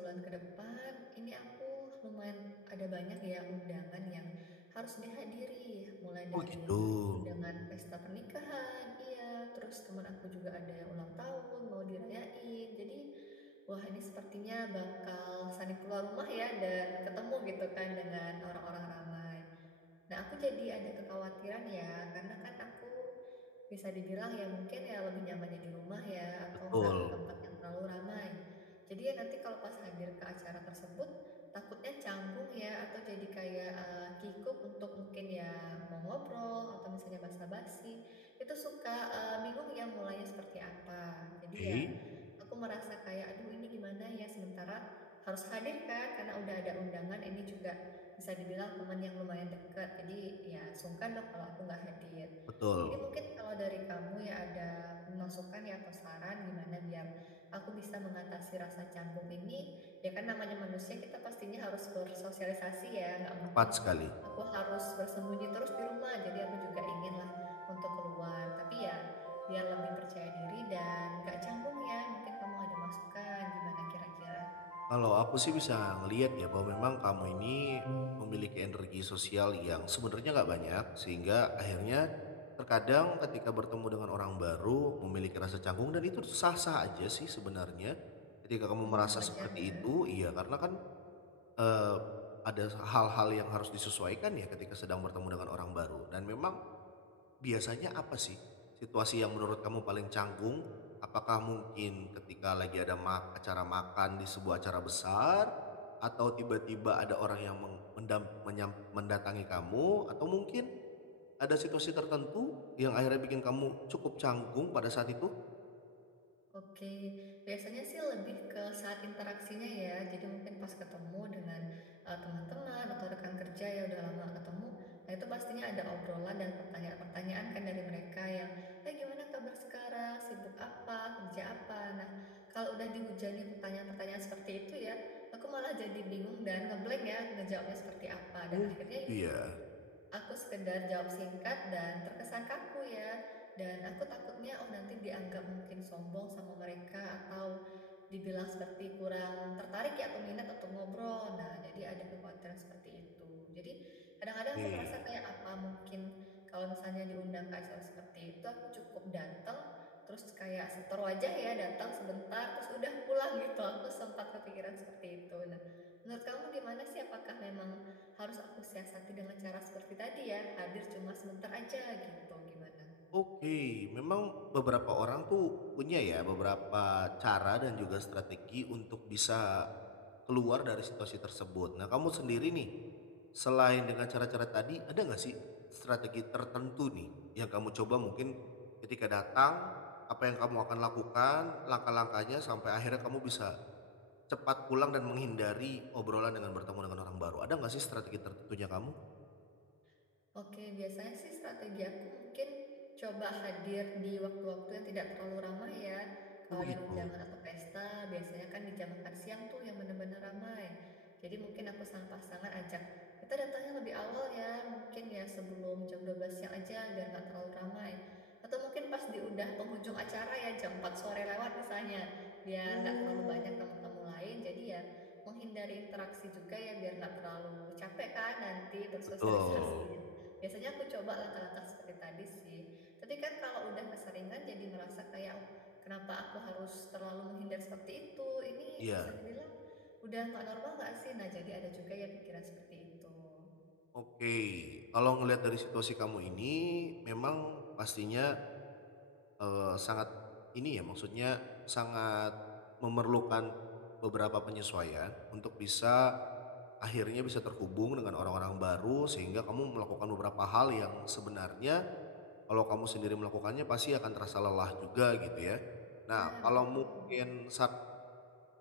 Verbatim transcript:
Bulan ke depan ini aku lumayan ada banyak ya undangan yang harus dihadiri, mulai Oh dari gitu. undangan pesta pernikahan, iya, terus temen aku juga ada yang ulang tahun mau dirayain. Jadi, wah ini sepertinya bakal sering keluar rumah ya dan ketemu gitu kan dengan orang-orang ramai. Nah aku jadi ada kekhawatiran ya, karena kan aku bisa dibilang ya mungkin ya lebih nyamannya di rumah ya, atau nggak ke Betul. tempat yang terlalu ramai. Jadi ya nanti kalau pas hadir ke acara tersebut, takutnya canggung ya atau jadi kayak, eee, kikuk untuk mungkin ya mau ngobrol atau misalnya basa-basi, itu suka, eee, bingung ya mulainya seperti apa. Jadi ya Oke. aku merasa kayak, "Aduh ini gimana ya?" Sementara harus hadir kan karena udah ada undangan, ini juga bisa dibilang teman yang lumayan dekat, jadi ya sungkan dong kalau aku nggak hadir. Jadi Betul. mungkin kalau dari kamu ya ada masukan ya atau saran gimana biar aku bisa mengatasi rasa canggung ini, ya kan namanya manusia kita pastinya harus bersosialisasi ya, nggak mungkin Tepat sekali. aku harus bersembunyi terus di rumah. Jadi aku juga inginlah untuk keluar, tapi ya biar lebih percaya diri dan nggak canggung ya. Mungkin kamu ada masukan, gimana kira-kira? Kalau aku sih bisa ngelihat ya bahwa memang kamu ini memiliki energi sosial yang sebenarnya nggak banyak, sehingga akhirnya terkadang ketika bertemu dengan orang baru memiliki rasa canggung dan itu sah-sah aja sih sebenarnya. Ketika kamu Hmm, merasa wajar seperti ya? itu, iya karena kan Eee, ada hal-hal yang harus disesuaikan ya ketika sedang bertemu dengan orang baru dan memang biasanya apa sih situasi yang menurut kamu paling canggung? Apakah mungkin ketika lagi ada mak acara makan di sebuah acara besar? Atau tiba-tiba ada orang yang meng mendam menyam mendatangi kamu? Atau mungkin ada situasi tertentu yang akhirnya bikin kamu cukup canggung pada saat itu? Oke, biasanya sih lebih ke saat interaksinya ya. Jadi mungkin pas ketemu dengan eh, teman-teman atau rekan kerja ya udah lama nggak ketemu, nah itu pastinya ada obrolan dan pertanyaan-pertanyaan kan dari mereka yang, eh gimana kabar sekarang, sibuk apa, kerja apa. Nah kalau udah dihujani pertanyaan-pertanyaan seperti itu ya, aku malah jadi bingung dan ngeblank ya ngejawabnya seperti apa. Dan Oh akhirnya gitu ya? aku sekedar jawab singkat dan terkesan kaku ya, dan aku takutnya, oh nanti dianggap mungkin sombong sama mereka atau dibilang seperti kurang tertarik ya atau minat untuk ngobrol. Nah, jadi ada kekhawatiran seperti itu. Jadi kadang-kadang aku merasa Oke. kayak apa mungkin kalau misalnya diundang ke acara seperti itu aku cukup datang terus kayak setor wajah ya datang sebentar terus udah pulang gitu. Aku sempat kepikiran seperti itu. Nah, menurut kamu gimana sih? Apakah memang harus aku siasati dengan cara seperti tadi ya, hadir cuma sebentar aja gitu, gimana? Oke, memang beberapa orang tuh punya ya beberapa cara dan juga strategi untuk bisa keluar dari situasi tersebut. Nah, kamu sendiri nih, selain dengan cara-cara tadi, ada nggak sih strategi tertentu nih yang kamu coba mungkin ketika datang, apa yang kamu akan lakukan, langkah-langkahnya sampai akhirnya kamu bisa cepat pulang dan menghindari obrolan dengan bertemu dengan orang baru. Ada nggak sih strategi tertentunya kamu? Oke, biasanya sih strategi aku mungkin coba hadir di waktu-waktu yang tidak terlalu ramai ya. Oh Kalau ada gitu. undangan atau pesta, biasanya kan di jam makan siang tuh yang benar-benar ramai. Jadi mungkin aku sama pasangan ajak, kita datangnya lebih awal ya, mungkin ya sebelum jam dua belas siang aja biar nggak terlalu ramai. Atau mungkin pas di udah penghujung acara ya jam empat sore lewat misalnya, biar nggak terlalu banyak Oh. tamu-tamu lain. Jadi ya menghindari interaksi juga ya biar nggak terlalu capek kan nanti bersosialisasi. Betul. Biasanya aku coba langkah-langkah seperti tadi sih. Tapi kan kalau udah keseringan jadi merasa kayak, "Oh, kenapa aku harus terlalu menghindar seperti itu? Ini bisa Iya. dibilang udah nggak normal nggak sih?" Nah, jadi ada juga ya pikiran seperti itu. Oke, kalau ngelihat dari situasi kamu ini memang pastinya, eee, sangat ini ya, maksudnya sangat memerlukan beberapa penyesuaian untuk bisa akhirnya bisa terhubung dengan orang-orang baru sehingga kamu melakukan beberapa hal yang sebenarnya kalau kamu sendiri melakukannya pasti akan terasa lelah juga gitu ya. Nah, Ya, kalau betul. mungkin saat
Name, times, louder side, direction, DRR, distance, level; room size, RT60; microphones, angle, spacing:
voice 1, 0.0-6.7 7.1-19.5 20.1-23.1 23.7-28.4 28.9-31.1 31.5-41.9 42.5-44.8 45.2-52.3 52.8-63.7 64.4-74.5 88.8-89.9 116.5-139.0 139.4-139.5 140.1-172.9 200.3-202.6 203.0-211.0 211.2-212.8 213.3-235.4 235.8-239.5 240.0-243.5 266.1-267.2, equal, ahead, -5 dB, 1.6 m, -44 dB
voice 2, 6.3-7.2 26.7-27.1 41.5-41.9 52.6-53.0 63.6-64.1 74.9-77.8 78.2-82.1 82.7-88.0 88.4-89.3 89.6-90.8 91.6-92.0 92.4-96.6 97.4-98.4 98.9-100.6 101.3-102.1 102.4-105.5 106.0-110.7 111.4-115.3 138.5-138.8 139.1-139.6 154.6-154.9 173.1-175.5 175.8-179.7 180.3-182.7 183.3-185.4 185.8-187.1 187.4-188.3 188.8-189.7 190.2-193.6 194.3-198.9 206.5-207.1 222.7-224.1 229.2-229.8 238.8-239.1 243.9-248.4 249.4-250.1 250.5-251.4 251.7-252.3 252.8-253.5 254.0-256.1 256.8-261.8 262.5-265.6 266.1-266.8 267.1-267.7, left 6 dB, 50° left, 10 dB, 0.5 m, -35 dB
sound 1, 64.2-78.8, right 1 dB, 65° left, 1.8 m, -45 dB
19.5 x 9.2 x 2.2 m, 2.8 s
wide cardioid pair, 45°, 35 cm